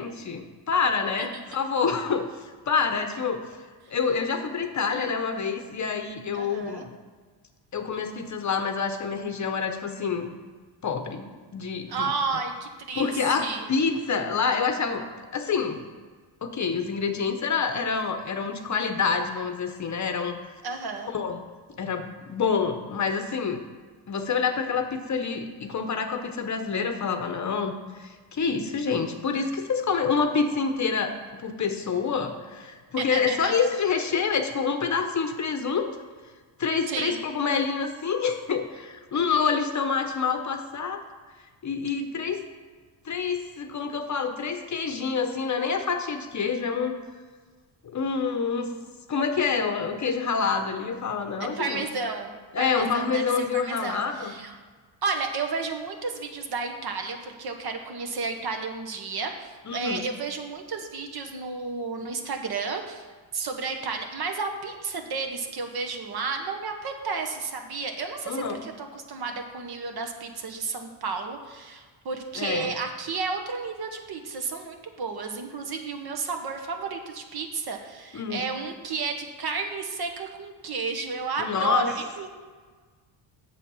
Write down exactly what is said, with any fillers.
Gente, para, né? Por favor, para. Tipo, eu, eu já fui pra Itália, né, uma vez, e aí eu, eu comi as pizzas lá, mas eu acho que a minha região era, tipo assim, pobre. De, de... Ai, que triste. Porque a pizza lá, eu achava, assim, ok, os ingredientes eram, eram, eram de qualidade, vamos dizer assim, né? Eram, uhum. oh, era bom, mas assim, você olhar pra aquela pizza ali e comparar com a pizza brasileira, eu falava, não, que isso, gente? Por isso que vocês comem uma pizza inteira por pessoa, porque é só isso de recheio, é tipo um pedacinho de presunto, três, três cogumelinhos assim, um molho de tomate mal passado, E, e três, três, como que eu falo, três queijinhos assim, não é nem a fatia de queijo, é um, um, um como é que é, o queijo ralado ali, eu falo, não. É parmesão. É, um parmesãozinho ralado. Olha, eu vejo muitos vídeos da Itália, porque eu quero conhecer a Itália um dia, uhum. é, eu vejo muitos vídeos no, no Instagram sobre a Itália, mas a pizza deles que eu vejo lá não me apetece, sabia? Eu não sei uhum. se é porque eu tô acostumada com o nível das pizzas de São Paulo, porque é. aqui é outro nível de pizza, são muito boas. Inclusive, o meu sabor favorito de pizza uhum. é um que é de carne seca com queijo. Eu adoro. Nossa.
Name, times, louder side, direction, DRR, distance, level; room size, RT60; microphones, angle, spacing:
voice 1, 0.0-2.3 2.7-3.4 3.9-6.9 7.7-10.3 10.8-12.1 13.0-15.0 15.3-15.8 16.4-20.4 21.1-21.4 21.8-23.6 24.1-27.7 28.0-31.1 31.4-35.9 36.6-41.0 41.6-42.4 43.0-47.0 47.8-48.7 49.1-51.8 52.5-54.3 59.7-60.1 68.2-68.6 72.4-72.7 78.1-78.4 81.4-81.9, left 5 dB, 35° left, 7 dB, 0.8 m, -27 dB
voice 2, 6.3-6.9 11.9-13.6 20.6-21.1 33.0-33.5 36.9-37.2 39.1-39.6 51.4-54.6 55.0-63.1 63.3-82.3, right 4 dB, 50° right, 5 dB, 1.2 m, -32 dB
7.3 x 7.1 x 5.5 m, 1.5 s
cardioid pair, 100°, 50 cm